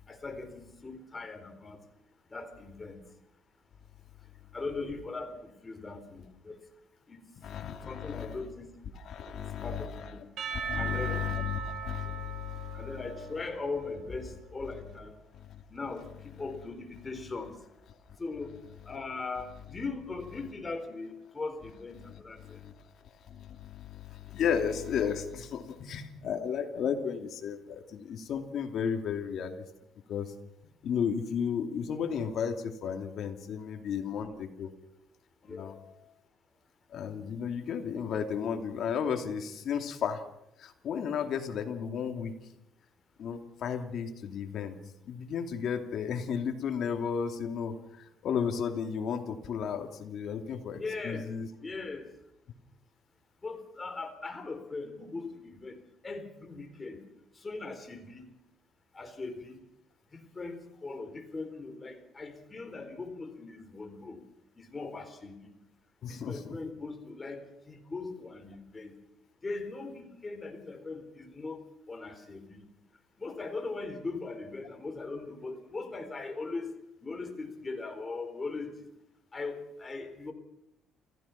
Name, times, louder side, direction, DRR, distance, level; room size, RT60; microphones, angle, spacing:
voice 1, 0.1-1.8 2.3-3.0 4.5-6.6 7.1-7.2 7.8-8.7 9.2-9.3 9.6-10.2 10.7-11.3 12.7-15.2 15.7-17.6 18.2-18.6 18.9-22.6 26.2-26.3 35.4-35.7 50.7-51.3 51.6-52.1 53.4-55.8 56.0-57.0 57.4-58.3 58.9-59.6 60.4-64.2 64.6-65.4 66.1-69.0 69.4-71.6 71.9-72.6 73.2-76.7 77.0-78.7 79.3-80.3, left 3 dB, 20° left, 6 dB, 4.0 m, -39 dB
voice 2, 7.4-8.4 8.9-10.1 10.5-12.9 15.3-15.6 22.0-22.7 23.3-29.6 30.1-30.3 30.8-34.7 35.5-35.9 36.9-40.2 40.6-42.3 43.2-44.8 45.0-51.5 66.0-66.6, left 7 dB, 55° left, 4 dB, 2.9 m, -34 dB
Percussion / Church bell, 10.4-14.5, right 7 dB, 60° right, 6.5 m, -39 dB
29.0 x 15.5 x 5.9 m, 0.82 s
cardioid pair, 115°, 0 cm